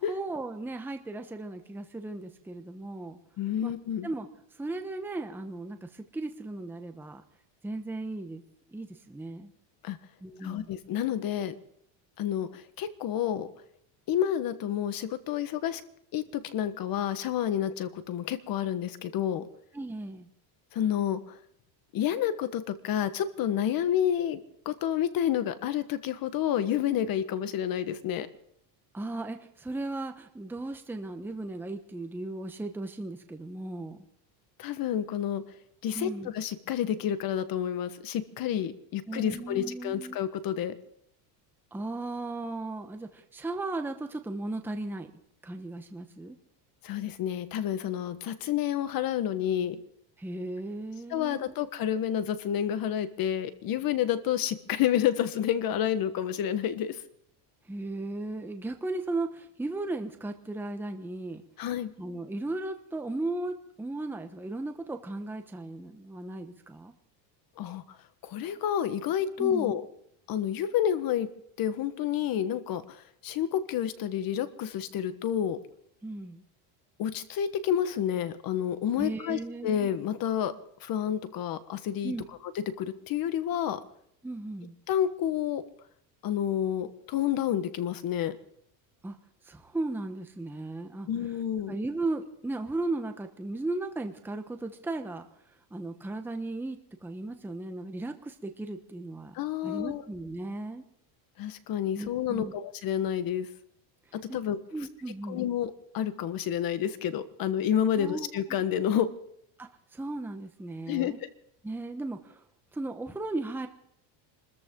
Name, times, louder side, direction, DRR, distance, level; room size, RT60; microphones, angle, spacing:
voice 1, 0.1-3.2 3.6-3.7 4.0-4.3 4.6-7.2 7.6-8.4 8.7-9.5 10.2-10.8 19.7-20.3 28.9-34.0 35.9-36.3 39.1-40.2 41.7-45.1 45.4-46.4 50.2-51.5 57.7-61.4 62.0-66.9 69.4-69.8 76.0-76.4 79.0-79.9 82.0-82.2 84.2-84.7 89.0-89.2 89.4-91.1 91.7-95.3 95.7-99.3 99.6-100.8 101.9-102.6 104.7-105.5 108.0-108.3 109.6-111.2 111.6-112.4 112.7-113.7, right 2 dB, 5° right, 6 dB, 1.0 m, -36 dB
voice 2, 3.4-4.1 9.8-10.0 10.4-11.5 12.2-13.5 14.1-15.8 16.1-19.5 20.7-21.4 21.9-24.4 24.6-28.3 34.6-35.4 35.8-40.7 46.8-49.8 51.1-57.0 61.6-61.9 67.6-67.8 68.2-69.9 70.3-71.3 71.6-75.6 77.0-80.5 80.8-82.1 82.8-83.8 84.9-85.6 86.2-88.4 91.1-91.8 99.3-100.0 101.4-103.5 104.3-104.6 105.3-109.1 110.9-111.3, left 10 dB, 45° left, 12 dB, 1.3 m, -29 dB
26.0 x 14.0 x 3.8 m, 0.70 s
cardioid pair, 145°, 50 cm